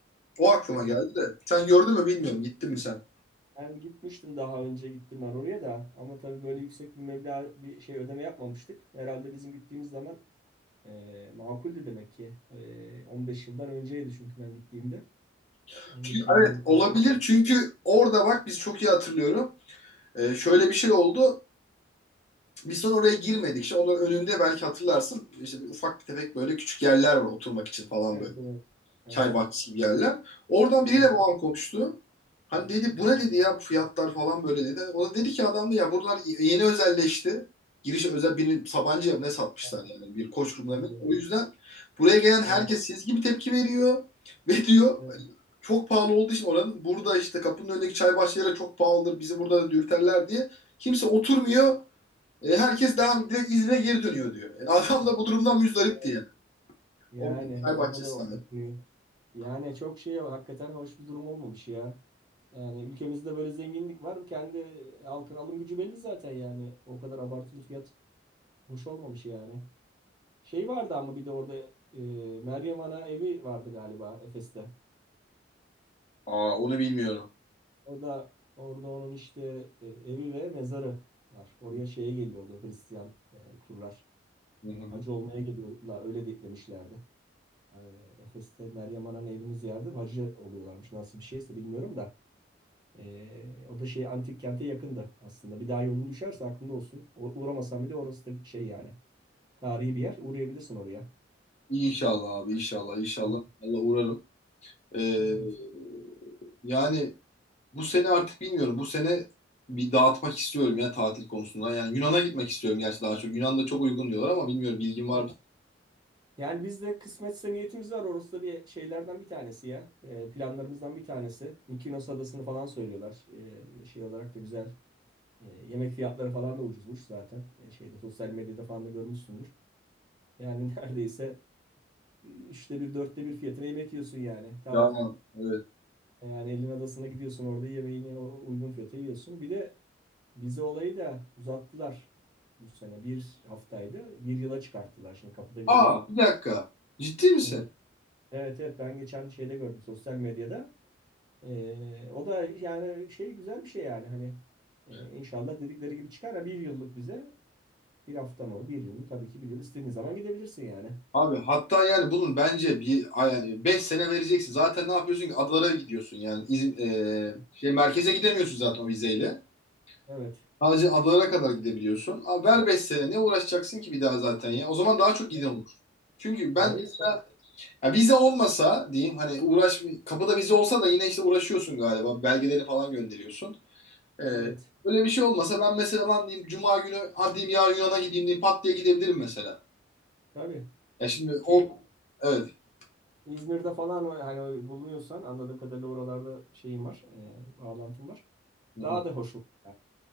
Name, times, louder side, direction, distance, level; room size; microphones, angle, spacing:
voice 1, 0.4-3.0 14.8-14.9 15.7-19.8 20.1-21.4 22.6-28.3 29.1-31.9 32.5-37.4 37.8-44.0 44.5-45.2 45.6-50.5 50.8-51.8 52.4-56.2 57.2-58.4 76.3-77.2 84.6-85.0 101.7-104.2 104.9-106.0 106.6-107.1 107.7-109.2 109.7-115.3 134.7-135.1 135.3-135.6 145.7-146.6 147.0-147.6 161.1-167.4 167.6-169.4 170.6-175.6 176.2-176.7 177.0-177.1 177.6-183.5 184.2-184.5 184.8-189.6 191.0-191.6 192.2-192.5 198.9-199.0, left 1 dB, 40° left, 0.7 m, -25 dB
voice 2, 3.5-10.2 10.8-15.1 15.9-17.0 28.1-28.6 29.1-29.4 30.9-31.1 39.6-39.8 40.7-41.0 42.4-42.6 45.0-45.1 56.0-56.1 57.1-58.8 59.3-62.0 62.5-67.9 68.7-69.7 70.4-74.7 77.9-78.3 78.6-81.0 81.3-84.0 84.7-87.0 87.7-92.1 92.9-98.9 99.6-101.1 103.2-103.4 105.2-105.5 115.1-115.3 116.4-124.7 125.4-129.5 130.4-131.4 132.2-134.9 136.2-139.7 140.4-142.0 142.6-145.9 147.4-147.6 148.3-150.7 151.4-154.4 154.9-157.3 158.1-161.0 167.3-167.4 170.1-170.4 176.5-177.1 184.3-184.6 190.3-190.7 191.5-191.6 193.2-198.2 198.8-199.7, right 1 dB, 25° right, 0.8 m, -38 dB
2.5 x 2.2 x 2.5 m
head